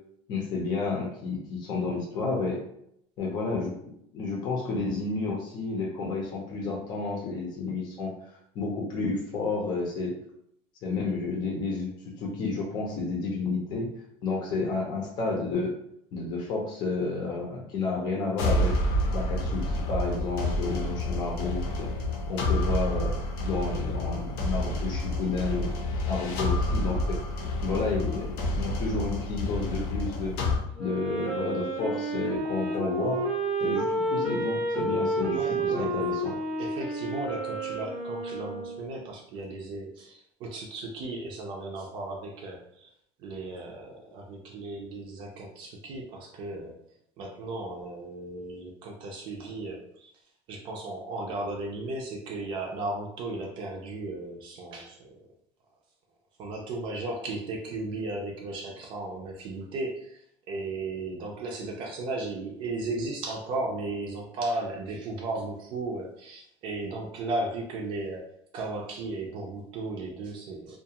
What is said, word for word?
on sait bien qui qui sont dans l'histoire et et voilà, je je pense que les Inuits aussi, les combats, ils sont plus intenses, les Inuits sont beaucoup plus forts, heu, c'est c'est même je les les Utsuki, je pense, c'est des divinités, donc c'est un un stade de de de force, heu, qui n'a rien à voir avec l'Akatsuki, par exemple, ou Orochimaru, que qu'on peut voir, heu, dans dans Naruto Shippuden ou Naruto aussi, donc heu, voilà, ils ils ont toujours une petite dose de plus de de voilà, de force, heu, qu'on qu'on voit. Heu, je trouve que c'est bien, c'est bien, c'est je trouve Ouais, que c'est ouais, intéressant. effectivement, là, comme tu l'as, comme tu l'as mentionné, parce qu'il y a des euh, Otsutsuki et ça n'a rien à voir avec euh, les, euh, avec les, les Akatsuki, parce que euh, maintenant, euh, comme tu as suivi, euh, je pense en, en regardant l'animé, c'est qu'il y a Naruto, il a perdu euh, son, son, son atout majeur qui était Kyuubi avec le chakra en infinité. Et donc là, ces deux personnages, ils, ils existent encore, mais ils n'ont pas des pouvoirs de fou. euh, Et donc là, vu que les euh, Kawaki et Boruto, les deux, c'est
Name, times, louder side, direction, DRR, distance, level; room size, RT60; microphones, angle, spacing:
voice 1, 0.3-2.6 3.2-3.7 4.1-8.1 8.5-10.1 10.8-13.9 14.2-15.7 16.1-18.7 19.1-21.9 22.3-23.1 23.4-25.7 26.1-27.2 27.6-30.4 30.8-33.2 33.6-36.4, left 3 dB, 40° left, -2 dB, 0.6 m, -31 dB
sound 1, 18.4-30.6, left 1 dB, 80° left, 0.8 m, -29 dB
Wind instrument woodwind instrument, 30.7-39.1, right 2 dB, 5° right, 0.7 m, -30 dB
voice 2, 35.3-42.9 43.2-46.8 47.2-50.1 50.5-55.2 56.4-68.2 68.5-70.8, right 2 dB, 50° right, 0 dB, 0.5 m, -35 dB
2.4 x 2.3 x 2.8 m, 0.72 s
cardioid pair, 165°, 11 cm